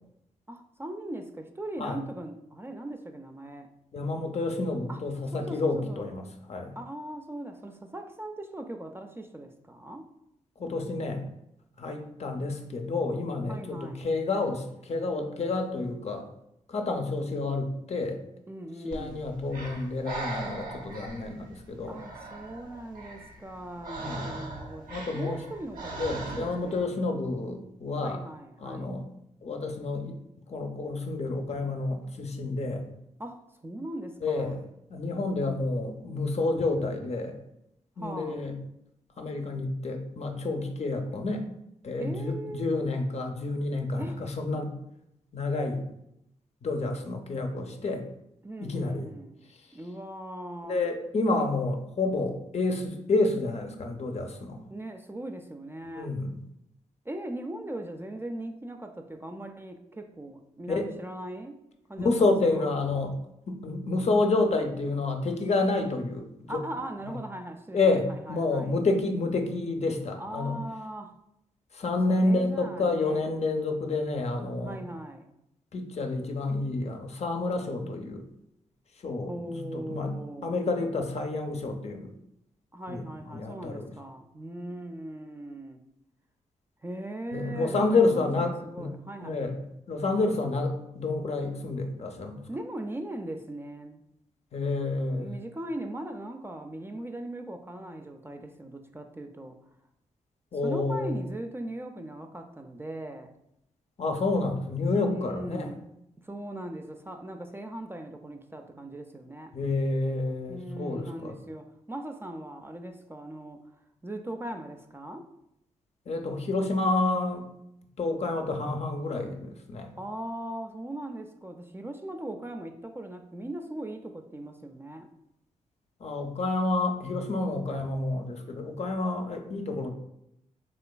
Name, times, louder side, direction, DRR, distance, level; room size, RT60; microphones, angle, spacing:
voice 1, 0.5-3.7 4.9-5.0 5.3-6.1 6.8-10.0 13.5-14.1 18.5-19.3 21.9-24.9 25.1-27.0 28.0-29.0 33.2-34.6 38.0-38.5 42.0-42.8 44.0-44.2 48.4-49.4 49.7-50.8 54.7-56.1 57.1-61.6 61.9-62.7 66.5-67.8 68.1-68.8 70.2-71.1 72.1-73.3 74.6-75.3 79.3-80.5 82.7-85.8 86.8-89.4 92.5-94.0 95.2-99.5 100.6-103.3 105.0-105.8 106.2-109.5 110.5-113.6 114.0-115.3 120.0-125.1, right 1 dB, 15° right, 5 dB, 0.3 m, -39 dB
voice 2, 3.9-6.7 10.6-11.2 11.8-16.3 16.7-18.2 18.8-22.0 23.9-24.4 24.9-25.4 26.0-28.2 28.6-29.0 29.4-30.2 30.5-32.9 34.2-34.6 34.9-37.4 38.0-38.6 39.2-41.4 41.8-44.7 45.3-45.9 46.6-48.0 48.6-49.1 50.7-54.6 56.0-56.4 60.7-60.9 62.0-63.2 63.5-66.6 67.0-67.1 67.7-70.6 71.7-74.8 75.7-78.2 79.0-80.1 80.4-82.1 82.9-83.0 83.3-83.9 87.3-88.9 89.2-89.6 89.9-92.4 94.5-95.3 100.5-101.2 104.0-105.7 109.5-111.3 116.1-117.4 118.0-119.9 126.0-129.9, left 3 dB, 50° left, 5 dB, 0.5 m, -29 dB
Breathing, 18.9-26.8, right 2 dB, 70° right, 0.7 m, -40 dB
3.3 x 2.9 x 2.2 m, 0.80 s
supercardioid pair, 45°, 15 cm